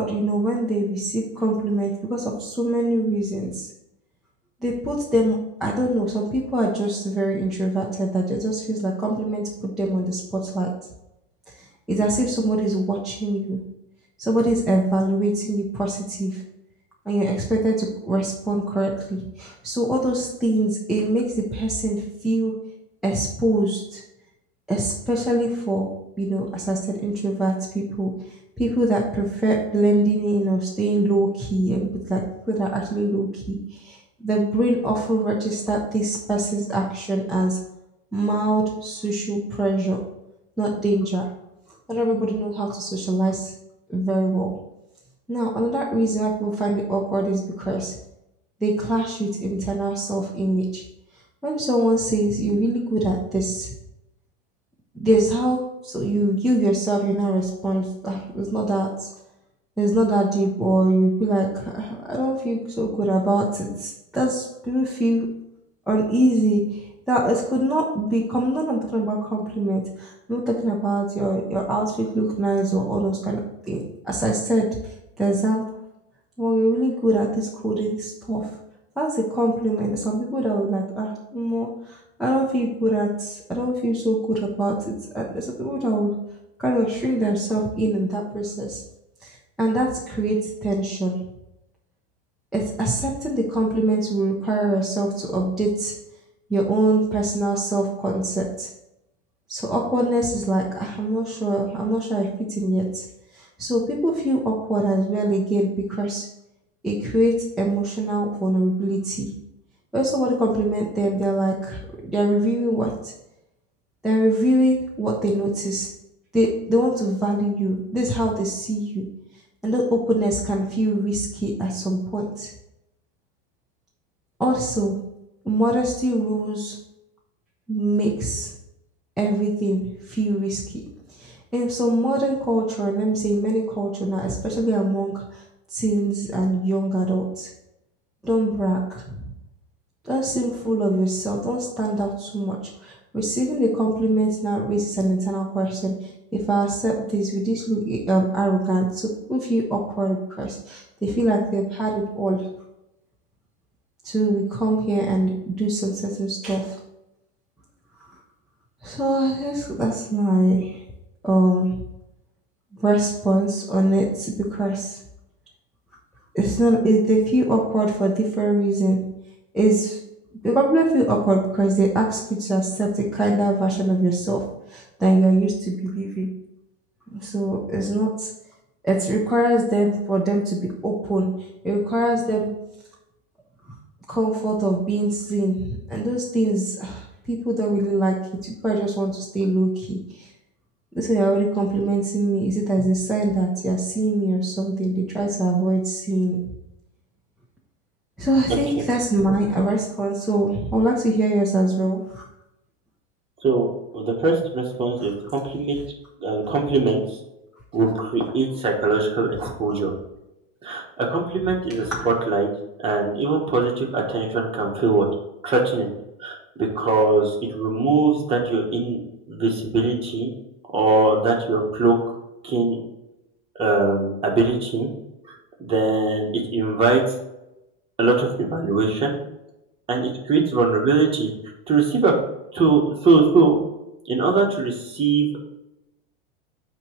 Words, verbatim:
you know, when they receive compliments because of so many reasons. They put them, I don't know, some people are just very introverted that it just feels like compliments put them on the spotlight. It's as if somebody is watching you, somebody is evaluating you positive, and you're expected to respond correctly. So all those things, it makes the person feel exposed, especially for, you know, as I said, introvert people, people that prefer blending in or staying low key, and with like people that are actually low key. The brain often registers this person's action as mild social pressure, not danger. Not everybody knows how to socialize very well. Now, another reason why people find it awkward is because they clash with internal self image. When someone says you're really good at this, there's how so you you yourself you now respond, "Ah, it's not that it's not that deep," or you be like, "Ah, I don't feel so good about it." That's people feel uneasy. That it could not be com- not I'm talking about compliment. I'm not talking about your your outfit look nice or all those kind of things. As I said, the example, well, you're really good at this coding stuff. That's a compliment. Some people that would like, ah, no, I don't feel good at, I don't feel so good about it. And there's some people that would kind of shrink themselves in in that process. And that creates tension. It's accepting the compliments will require yourself to update your own personal self-concept. So awkwardness is like, "Ah, I'm not sure, I'm not sure I fit in yet." So people feel awkward as well again because it creates emotional vulnerability. When somebody compliment them, they're like they're reviewing what they're reviewing what they notice. They they want to value you. This is how they see you. And that openness can feel risky at some point. Also, modesty rules makes everything feel risky. In some modern culture, and let me say many culture now, especially among teens and young adults, don't brag. Don't seem full of yourself. Don't stand out too much. Receiving the compliment now raises an internal question. If I accept this, will this look um, arrogant? So people feel awkward because they feel like they've had it all to come here and do some certain stuff. So I guess that's my um response on it because it's not it, they feel awkward for different reasons. Is they probably feel awkward because they ask you to accept a kinder version of yourself than you're used to believing. So it's not it requires them for them to be open. It requires them comfort of being seen. And those things ah, people don't really like it. People just want to stay low key. This way you're already complimenting me. Is it as a sign that you're seeing me or something? They try to avoid seeing. So I think Okay. that's my response. So I would like to hear yours as well. So the first response is compliment. Uh, compliments will create psychological exposure. A compliment is a spotlight, and even positive attention can feel what threatening because it removes that your invisibility or that your cloaking um, ability. Then it invites a lot of evaluation and it creates vulnerability to receive a to so so in order to receive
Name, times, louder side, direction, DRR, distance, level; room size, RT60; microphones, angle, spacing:
voice 1, 0.0-3.7 4.6-10.8 11.9-13.7 14.2-16.4 17.1-22.6 23.0-24.0 24.7-28.2 28.6-37.6 38.1-40.1 40.6-41.3 41.9-43.5 43.9-44.6 45.3-48.0 48.6-50.8 51.4-53.7 55.0-59.1 59.8-65.4 65.9-74.8 75.2-75.7 76.4-78.5 79.0-86.2 86.6-88.8 89.2-91.3 92.5-96.0 96.5-98.7 99.5-103.0 103.3-106.3 106.8-109.4 109.9-111.8 112.1-113.1 114.0-115.9 116.3-119.1 119.6-122.5 124.4-125.0 125.4-126.8 127.7-128.5 129.2-130.8 131.2-135.4 135.7-137.5 138.2-139.2 140.0-152.5 154.0-156.8 158.8-160.8 161.2-161.8 162.8-165.0 166.3-169.1 169.5-170.0 170.4-176.3 177.1-178.3 178.8-182.6 184.1-190.3 190.9-196.5 198.2-202.2 205.0-205.1 209.7-209.8 211.8-212.1, right 1 dB, ahead, -3 dB, 0.5 m, -23 dB
voice 2, 203.9-205.8 206.2-207.2 207.7-209.9 210.6-212.5 212.8-215.1 215.4-215.9 216.2-219.0 219.3-220.3 220.7-222.2 222.4-222.8 223.6-224.9 225.6-227.0 228.0-229.1 229.9-231.3 231.7-232.1 232.5-233.6 234.1-235.4, right 3 dB, 20° right, -1 dB, 1.3 m, -21 dB
8.2 x 3.0 x 6.2 m, 0.88 s
supercardioid pair, 160°, 31 cm